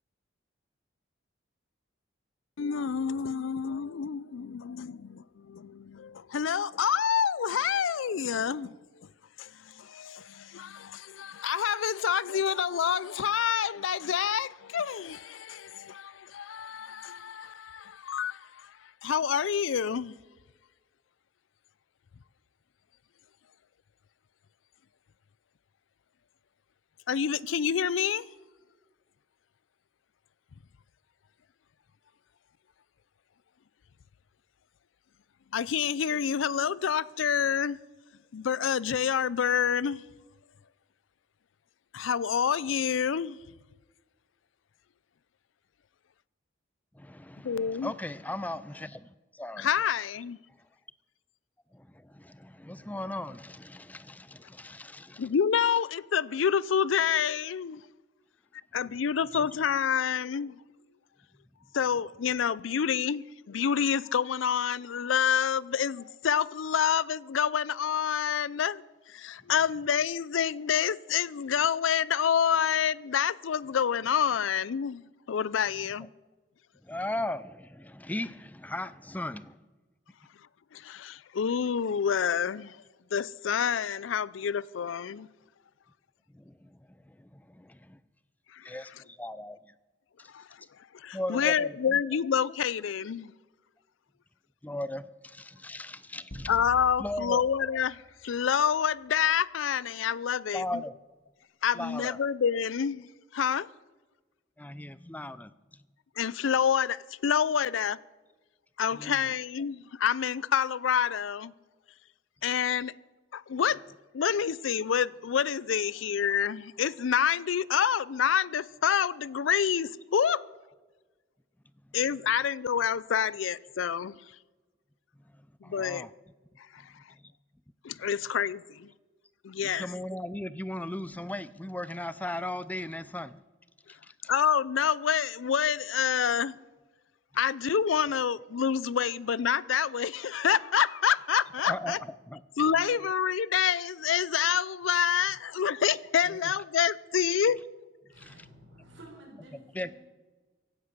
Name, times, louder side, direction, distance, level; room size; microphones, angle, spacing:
voice 1, 2.6-8.8 9.4-18.7 19.0-20.1 27.1-28.2 35.5-37.8 38.3-40.0 41.9-43.4 47.4-47.9 49.6-50.4 55.2-57.8 58.7-60.6 61.7-68.8 69.1-76.1 80.7-82.8 83.1-85.3 88.5-88.7 90.3-90.4 90.9-93.3 96.5-100.8 101.6-103.1 103.3-103.7 106.2-108.0 108.8-111.5 112.4-112.9 113.3-113.8 114.1-120.4 121.9-124.2 125.7-126.1 126.7-126.8 127.8-128.9 129.4-129.9 134.3-136.6 137.4-142.0 142.6-147.6, left 8 dB, 85° left, 0.4 m, -28 dB
voice 2, 46.9-49.7 51.7-55.3 59.3-59.5 76.8-79.6 86.3-88.0 88.6-89.7 91.1-92.0 94.6-96.5 97.0-97.4 100.5-100.9 101.7-102.2 104.6-105.5 108.9-109.3 125.3-126.1 126.9-127.3 128.0-128.1 129.6-133.4 133.9-134.1 141.6-142.4 146.3-146.5 148.2-148.4 149.7-150.0, left 1 dB, 10° left, 0.4 m, -38 dB
sound 1, 96.3-98.9, equal, 50° left, 1.8 m, -47 dB
voice 3, 148.1-150.0, right 1 dB, 65° right, 6.2 m, -52 dB
16.0 x 11.0 x 6.7 m
head